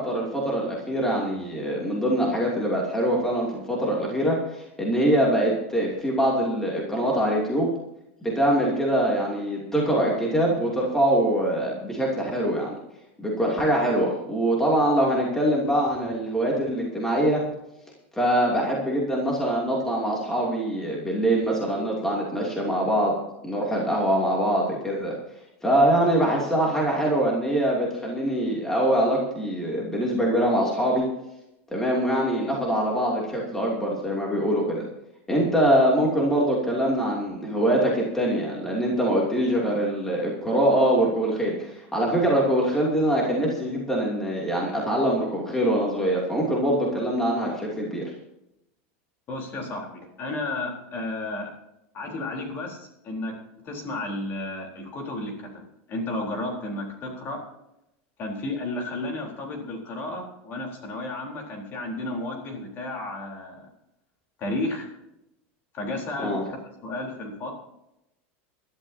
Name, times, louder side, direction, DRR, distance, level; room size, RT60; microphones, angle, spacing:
voice 1, 0.0-7.7 8.2-12.7 13.2-17.4 18.1-23.2 23.4-25.1 25.6-31.1 31.7-34.9 35.3-48.1 66.2-66.4, right 1 dB, 5° left, -3 dB, 2.9 m, -23 dB
voice 2, 49.3-51.5 51.9-57.4 58.2-63.7 64.4-64.9 65.7-67.5, left 2 dB, 35° left, 1 dB, 4.1 m, -33 dB
22.5 x 12.5 x 2.9 m, 0.86 s
supercardioid pair, 155°, 7 cm